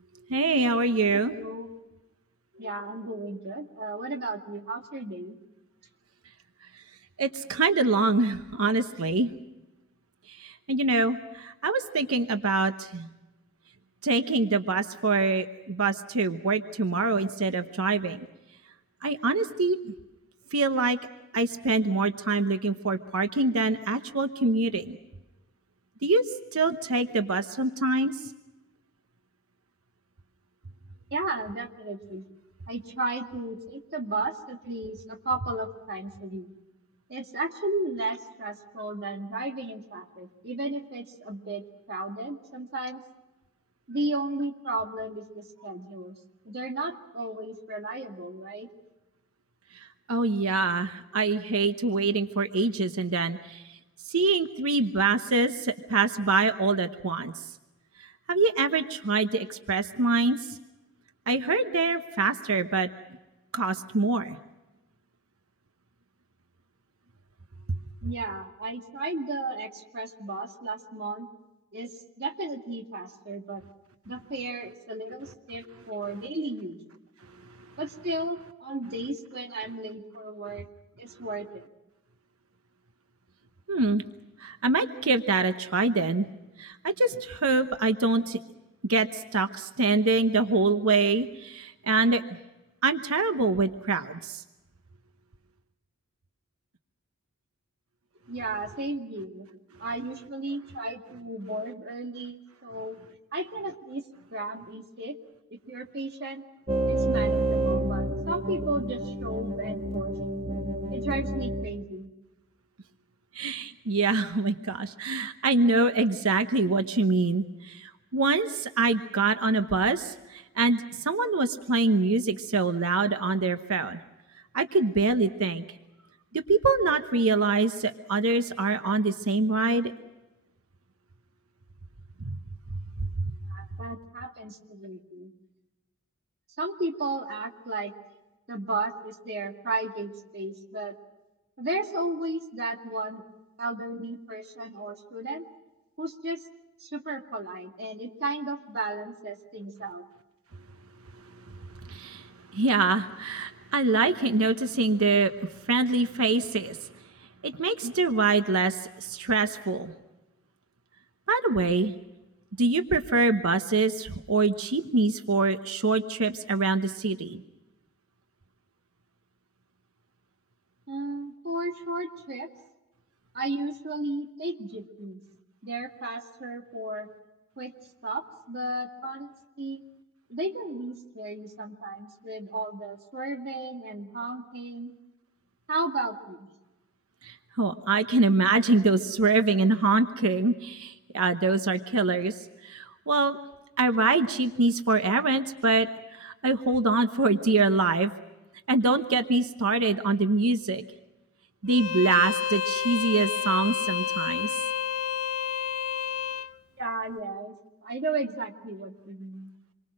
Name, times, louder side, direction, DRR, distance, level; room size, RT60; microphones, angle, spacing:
voice 1, 0.3-1.3 7.2-9.3 10.3-13.1 14.0-18.2 19.0-19.9 20.5-21.0 21.3-25.0 26.0-26.2 26.5-28.2 50.1-53.6 54.1-57.3 58.3-60.4 61.3-62.9 63.5-64.4 83.7-84.0 84.4-86.3 86.6-88.4 88.9-92.2 92.8-94.4 113.3-124.0 124.5-125.6 126.3-129.9 132.2-132.4 133.0-133.3 151.8-155.3 155.7-156.8 157.4-159.9 161.3-161.9 162.6-167.4 187.2-192.3 192.6-193.4 193.8-198.1 198.7-200.8 201.6-204.6, right 3 dB, 90° right, 8 dB, 1.1 m, -25 dB
voice 2, 1.1-1.7 2.5-5.4 31.1-32.2 32.7-36.5 37.1-41.6 41.9-43.0 43.9-46.2 46.5-48.7 68.0-71.3 71.7-71.9 72.2-73.6 74.1-76.8 77.8-80.7 81.0-81.7 98.3-99.5 99.8-103.0 103.3-104.0 104.3-105.2 105.5-106.4 106.9-110.1 110.9-112.1 133.5-135.3 136.6-137.9 138.5-140.9 141.6-143.2 143.6-145.5 146.0-146.4 146.8-150.1 170.9-172.5 173.3-175.2 175.6-177.1 177.6-177.7 178.0-179.3 179.6-179.8 180.3-184.9 185.7-186.5 206.8-207.6 207.8-209.5, right 2 dB, 50° right, 3 dB, 2.1 m, -34 dB
sound 1, 106.7-111.7, right 1 dB, 30° right, 1.6 m, -29 dB
Bowed string instrument, 201.7-206.5, left 9 dB, 75° left, 0.7 m, -29 dB
27.5 x 23.5 x 6.4 m, 1.0 s
head